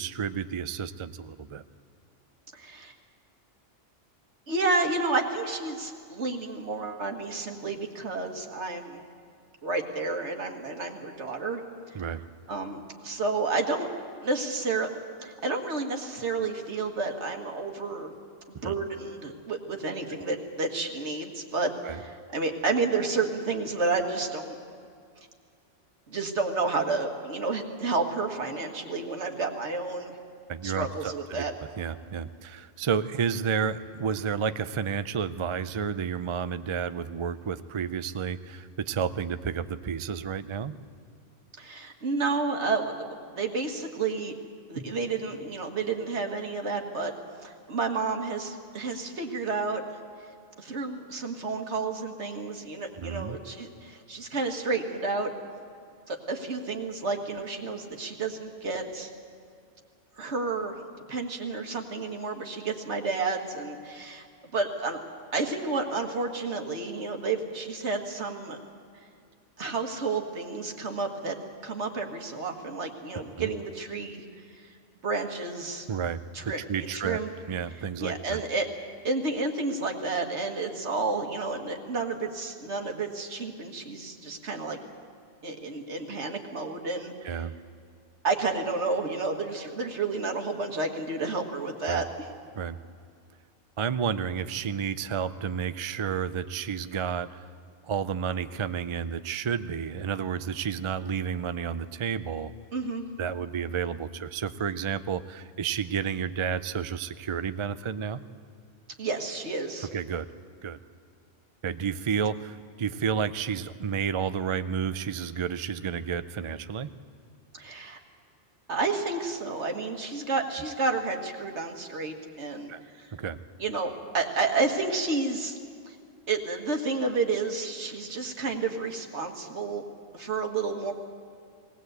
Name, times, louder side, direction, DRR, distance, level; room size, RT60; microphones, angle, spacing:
voice 1, 0.0-1.6 11.9-12.2 18.6-18.7 21.8-22.0 30.5-31.5 31.8-40.7 53.0-53.4 73.4-73.5 75.9-77.2 77.5-78.4 87.2-87.5 91.9-92.0 92.6-92.8 93.8-97.5 97.8-102.5 103.2-108.2 109.9-110.3 110.6-110.8 111.6-116.9 122.7-122.8 123.2-123.4, right 7 dB, 50° right, 12 dB, 0.3 m, -31 dB
voice 2, 2.5-2.9 4.5-9.0 9.6-11.6 11.9-12.0 12.5-13.9 14.2-14.9 15.2-18.1 18.6-24.6 26.1-30.1 30.6-31.5 41.6-44.3 44.7-47.1 47.4-49.8 50.6-55.3 56.1-59.1 60.2-60.7 61.1-64.3 64.5-65.0 65.3-68.6 69.6-71.4 71.6-74.2 74.6-74.7 75.0-75.9 76.3-76.6 76.9-77.3 78.0-78.7 79.0-84.8 85.4-87.5 88.2-92.3 102.7-103.1 109.0-109.9 117.5-118.0 118.7-122.7 123.0-123.1 123.6-125.6 125.9-126.0 126.3-129.8 130.1-130.9, right 3 dB, 70° right, 4 dB, 1.9 m, -30 dB
19.0 x 19.0 x 8.0 m, 2.2 s
omnidirectional pair, 1.2 m